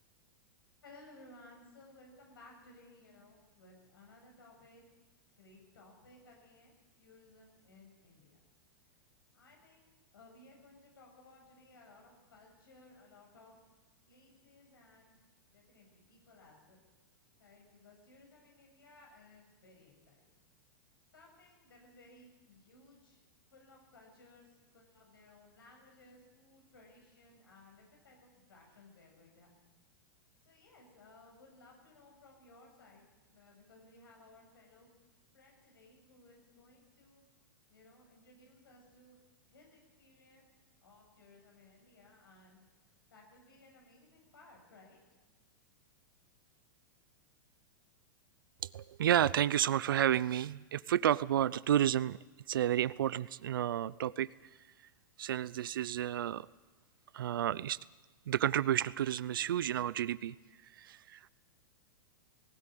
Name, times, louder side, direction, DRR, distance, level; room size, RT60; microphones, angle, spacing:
voice 1, 0.8-4.8 5.4-8.4 9.3-13.6 14.1-15.2 15.5-16.8 17.4-20.2 21.1-23.2 23.5-29.5 30.4-34.9 35.3-37.2 37.7-39.2 39.5-40.5 40.8-42.6 43.1-45.0, left 2 dB, 85° left, 0 dB, 7.1 m, -60 dB
voice 2, 48.7-52.2 52.5-54.3 55.2-56.5 57.1-57.8 58.3-60.4 60.7-61.2, right 11 dB, 80° right, 19 dB, 0.6 m, -31 dB
18.5 x 17.0 x 9.2 m, 1.2 s
hypercardioid pair, 115°, 11 cm